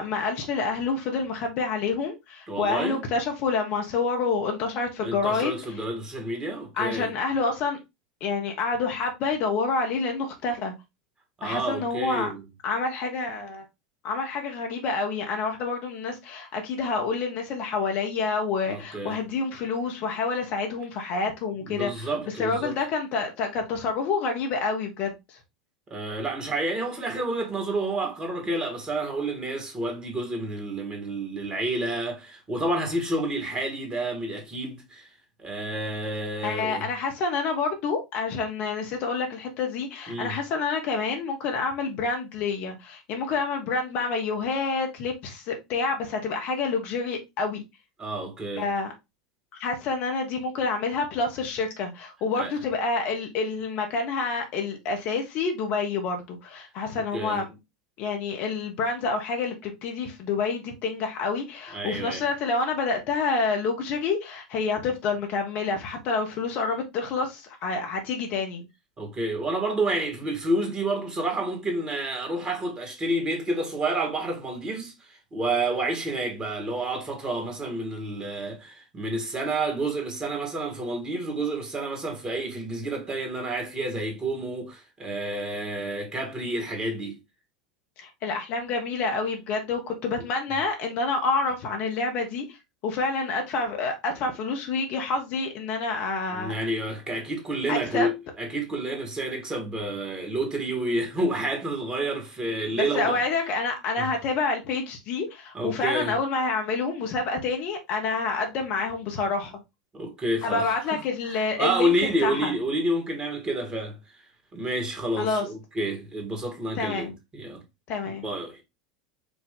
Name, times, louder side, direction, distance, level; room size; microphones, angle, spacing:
voice 1, 0.0-5.8 6.7-7.8 8.2-10.7 11.4-12.3 12.6-13.6 14.0-22.1 22.4-25.4 36.4-47.6 48.6-48.9 49.6-57.6 58.0-68.7 88.0-92.6 92.8-96.5 97.7-98.1 102.8-109.6 110.4-112.5 115.2-115.5 116.8-117.2 117.9-118.3, left 4 dB, 50° left, 1.3 m, -28 dB
voice 2, 2.5-3.0 5.0-7.1 11.4-12.4 18.7-19.2 21.6-22.8 25.9-35.1 35.4-36.8 40.1-40.3 48.0-48.7 52.4-52.5 57.1-57.4 61.7-62.2 69.0-87.2 96.3-103.2 104.0-104.1 105.5-106.2 109.9-111.0 111.3-114.0 114.5-117.1 117.3-117.6 118.0-118.6, right 1 dB, 25° right, 2.0 m, -29 dB
5.1 x 2.7 x 3.7 m
figure-of-eight pair, 80°, 3 cm